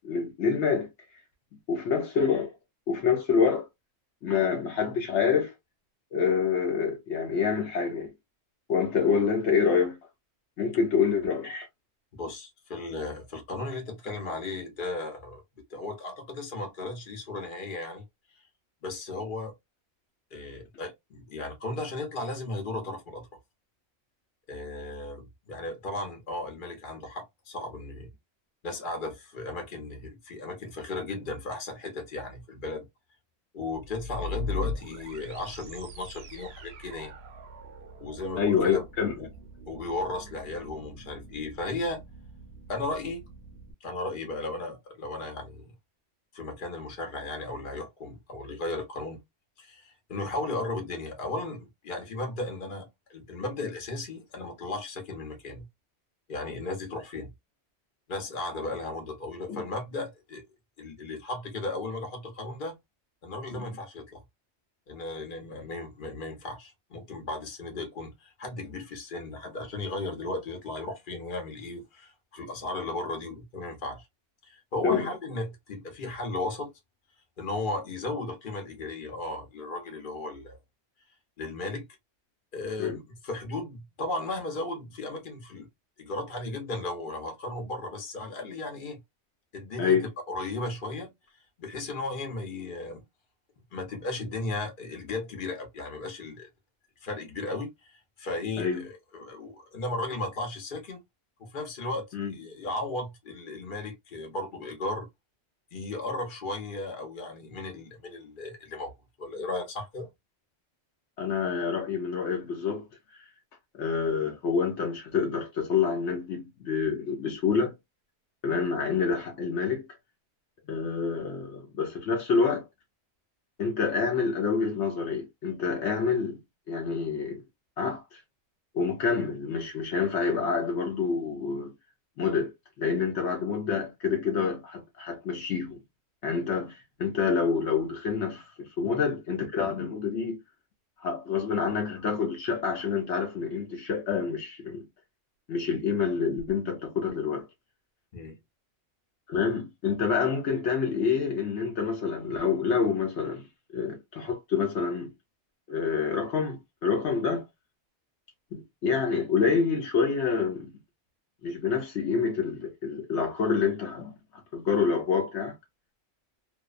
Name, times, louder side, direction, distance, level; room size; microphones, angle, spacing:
voice 1, 0.0-0.9 1.7-2.5 2.9-3.6 4.2-5.5 6.1-8.1 8.7-10.0 10.6-11.7 38.4-39.1 59.5-59.6 63.5-63.7 74.8-75.1 82.8-83.0 89.8-90.1 98.6-98.8 102.1-102.3 111.2-112.8 113.2-113.3 113.7-117.7 118.4-119.8 120.7-122.7 123.6-126.4 126.7-127.4 127.8-128.2 128.7-131.7 132.2-132.5 132.8-135.8 136.2-140.4 141.0-144.9 145.5-147.5 149.3-153.4 153.7-155.1 155.7-157.4 158.5-160.7 161.4-165.6, left 6 dB, 85° left, 0.9 m, -27 dB
voice 2, 12.1-15.4 15.7-18.0 18.8-19.5 20.3-23.3 24.5-28.1 28.6-32.9 33.5-37.1 38.0-38.8 39.2-39.3 39.7-42.0 42.7-43.2 43.8-45.7 46.3-49.2 49.6-55.7 56.3-57.3 58.1-60.4 60.8-62.8 63.2-64.2 64.9-74.1 74.4-76.7 77.4-80.6 81.4-81.9 82.5-85.7 86.0-89.0 89.5-90.0 90.3-91.1 91.6-93.0 93.7-96.5 97.0-101.0 101.4-105.1 105.7-108.9 109.2-110.1 138.8-139.0 148.1-148.4, left 2 dB, 50° left, 0.9 m, -35 dB
sound 1, 33.7-43.7, left 3 dB, 70° right, 0.8 m, -41 dB
2.6 x 2.1 x 2.3 m
omnidirectional pair, 1.2 m